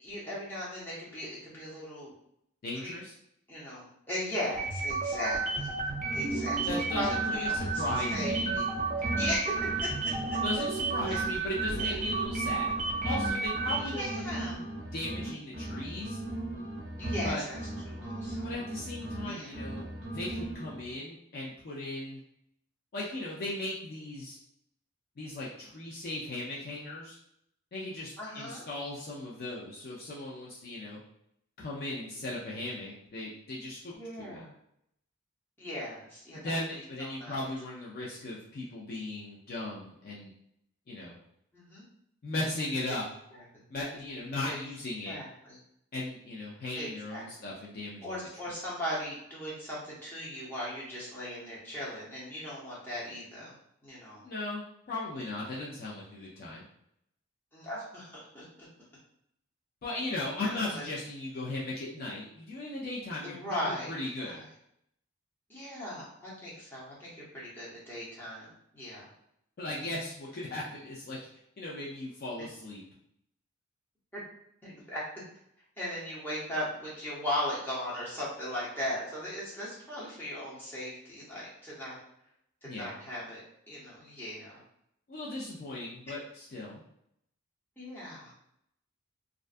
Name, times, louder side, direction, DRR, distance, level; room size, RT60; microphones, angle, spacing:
voice 1, 0.0-2.1 2.8-2.9 3.5-5.7 6.1-7.8 8.1-8.7 9.2-9.5 9.8-10.4 11.1-11.2 11.7-12.0 13.7-14.6 17.0-17.6 17.8-18.5 19.2-19.6 28.2-28.6 33.9-34.5 35.6-37.4 41.5-41.8 44.4-44.6 45.1-45.6 46.7-47.3 48.0-53.5 53.8-54.3 57.5-58.7 60.4-60.9 63.2-63.9 64.2-64.5 65.5-68.5 68.7-69.1 74.1-74.2 74.6-75.0 75.8-82.0 82.6-83.4 83.7-84.6 87.8-88.3, equal, 10° left, -7 dB, 0.8 m, -38 dB
voice 2, 2.6-3.1 6.7-8.5 10.4-12.7 13.0-14.5 14.9-16.2 17.2-17.4 18.4-22.2 22.9-24.4 25.2-27.2 27.7-31.0 31.6-33.9 34.2-34.4 36.3-40.3 40.9-41.2 42.2-43.0 43.7-45.2 45.9-48.3 54.2-56.6 59.8-64.4 69.6-71.2 71.6-72.8 82.6-82.9 85.1-86.8, left 2 dB, 45° left, -5 dB, 0.4 m, -37 dB
heavenly computer, 4.5-14.0, right 4 dB, 35° right, 0.3 m, -32 dB
sound 1, 5.7-7.3 7.5-11.3 11.5-15.3 15.5-19.3 19.5-21.0, right 1 dB, 65° right, 0.8 m, -38 dB
2.5 x 2.2 x 2.4 m, 0.75 s
head